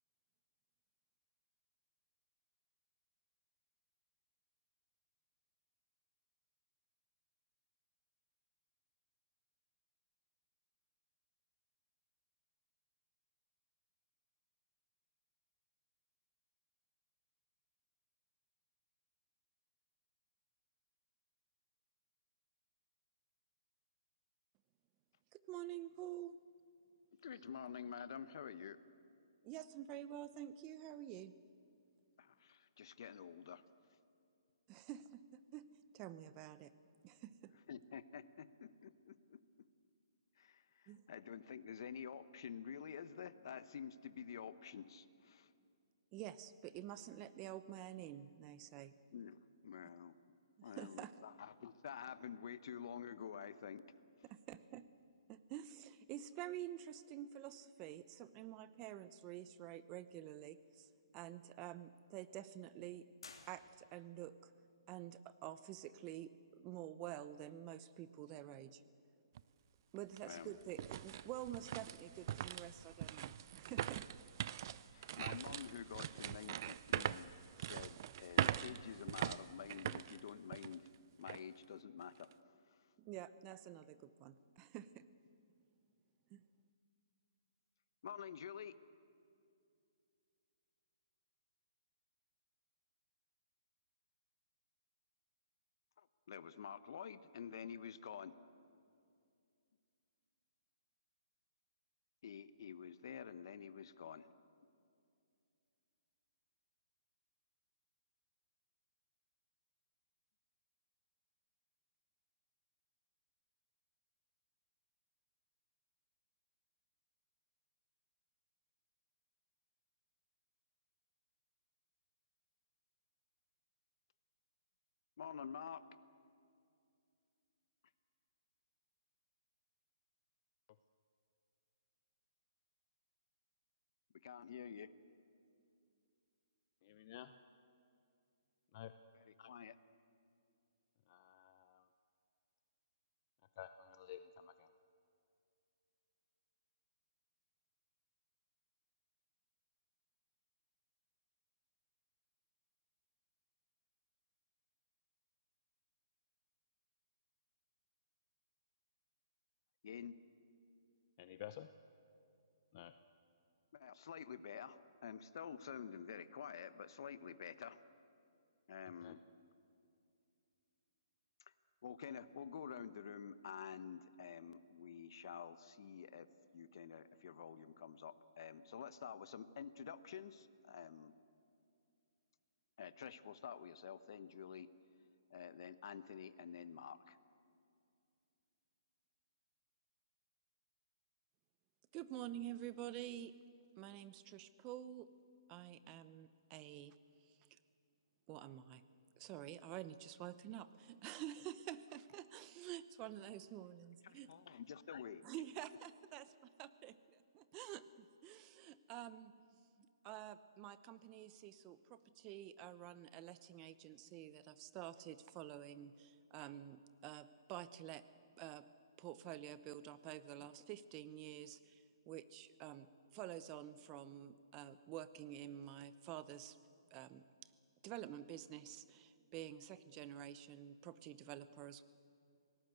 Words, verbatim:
Good morning, Paul. Good morning, madam. How are you? Yes, I'm very well, thank you. How are you? Just getting older. Tell me about it. I don't think there's any option, really, is there? That seems to be the options. Yes, but you mustn't let the old man in, they say. No. Well, well that, happened, that happened way too long ago, I think. It's very interesting philosophy. It's something my parents reiterate regularly, and um, they definitely act and look and are physically more well than most people their age. Whether that's well, a good thing. Wellness definitely good for the rest, I don't know. My mum, who got to ninety, said, uh, age is a matter of mind. If you don't mind, my age doesn't matter. Yeah, that's another good one. Morning, Julie. There was Mark Lloyd, and then he was gone. He, he was there, and then he was gone. Morning, Mark. We can't hear you. Can you hear me now? No. Very quiet. Um, okay, I'm going to leave and come back in. Again. Any better? No. Well, slightly better. I'm um, still sounding very quiet, but slightly better. Um, okay. We'll kind of we'll go around the room, and um, we shall see if you kind of if your volume comes up. Um, so let's start with some introductions. Um, uh, Trish, we'll start with yourself, then Julie, uh, then Anthony, and then Mark. Good morning, everybody. My name's Trish Poole. I am a... What am I? Sorry, I only just woken up. It's one of those mornings. I'm just awake. Yeah, that's about it. um, uh, my company is Sea Salt Property. I run a letting agency that I've started following um, a buy-to-let uh, portfolio build-up over the last fifteen years, which um, follows on from uh, working in my father's um, development business, being second generation property developer as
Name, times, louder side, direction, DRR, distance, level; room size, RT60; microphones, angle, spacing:
voice 1, 25.3-26.4 29.4-31.3 34.7-35.6 35.9-36.7 37.0-37.5 40.9-41.0 46.1-48.9 50.6-51.1 54.3-54.8 55.3-60.9 61.1-63.1 63.5-64.3 64.9-68.8 69.9-74.2 83.0-85.0 86.3-86.4 191.9-193.3 193.8-195.1 195.5-197.0 197.5-197.6 198.3-198.8 199.2-204.3 205.2-209.5 210.0-218.0 218.4-218.6 219.0-226.6 226.9-227.5 227.8-231.8, right 12 dB, 25° right, 14 dB, 0.8 m, -49 dB
voice 2, 27.2-28.8 32.2-33.6 37.7-39.4 40.4-45.5 49.1-49.4 49.6-50.2 50.6-53.8 70.2-70.5 74.9-80.9 81.2-82.3 82.7-82.9 88.0-88.7 96.0-98.3 102.2-104.3 125.2-125.8 134.2-134.9 139.1-139.7 159.8-160.2 163.7-167.8 168.7-169.2 171.8-176.3 176.5-181.1 182.8-184.7 185.3-187.2 204.0-205.2, left 8 dB, 60° left, 14 dB, 1.0 m, -49 dB
sound 1, 63.2-64.2, left 4 dB, 90° left, 3.0 m, -57 dB
sound 2, 69.3-69.4 70.0-80.9 81.3-81.4 82.0-82.3, right 11 dB, 45° right, 0.5 m, -42 dB
voice 3, 136.8-137.3 138.7-138.9 141.1-141.9 143.6-144.7 161.2-161.7 162.7-162.9 169.0-169.2, left 12 dB, 40° left, 11 dB, 0.7 m, -52 dB
27.0 x 18.0 x 8.1 m, 2.5 s
hypercardioid pair, 150°, 3 cm